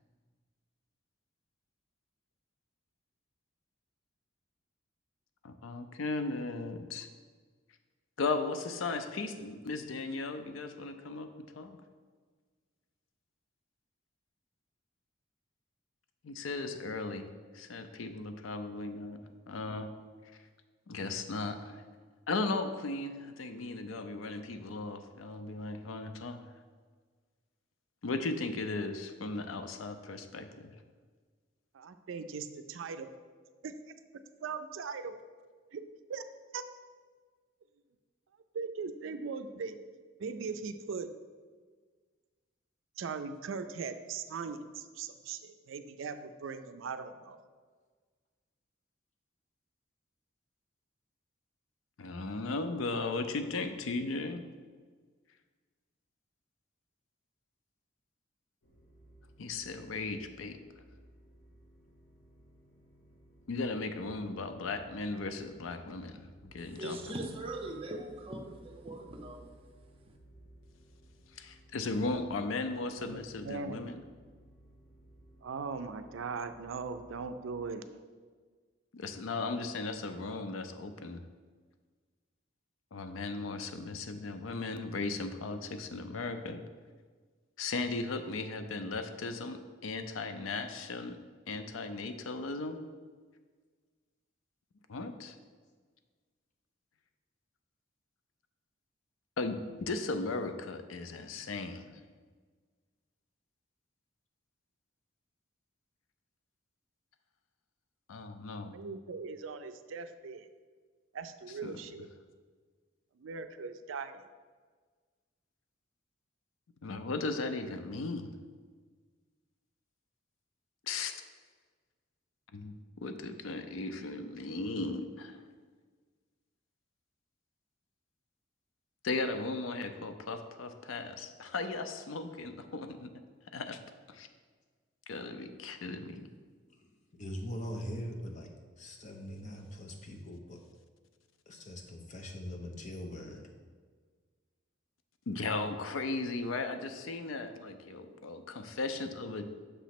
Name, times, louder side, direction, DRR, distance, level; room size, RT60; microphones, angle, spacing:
voice 1, 5.4-7.1 8.2-11.3 11.6-11.8 16.2-19.2 19.5-19.9 20.9-21.8 22.3-26.4 28.0-30.7 52.0-54.4 59.4-60.6 63.5-67.2 71.3-74.0 78.9-81.2 82.9-86.6 87.6-91.2 91.5-92.8 94.9-95.4 99.4-102.0 108.1-108.7 111.6-111.8 116.8-118.3 120.9-121.2 122.5-122.8 123.0-125.4 129.0-133.1 133.5-133.8 134.1-134.3 135.1-136.3 145.3-149.4, left 3 dB, 90° left, 8 dB, 0.5 m, -36 dB
voice 2, 31.7-33.1 33.6-33.8 34.4-35.2 35.7-36.3 36.5-36.6 38.5-39.8 40.2-41.1 43.0-47.4 73.0-73.8 75.4-77.8 108.6-110.5 111.1-112.1 113.2-114.2, right 5 dB, 75° right, 9 dB, 0.4 m, -40 dB
sound 1, 58.6-77.6, right 1 dB, 70° left, 1.4 m, -59 dB
voice 3, 66.6-69.5, right 1 dB, 30° right, 3 dB, 0.7 m, -41 dB
voice 4, 136.7-140.6 141.5-143.4, equal, 40° left, 2 dB, 0.7 m, -42 dB
6.7 x 3.1 x 5.8 m, 1.5 s
head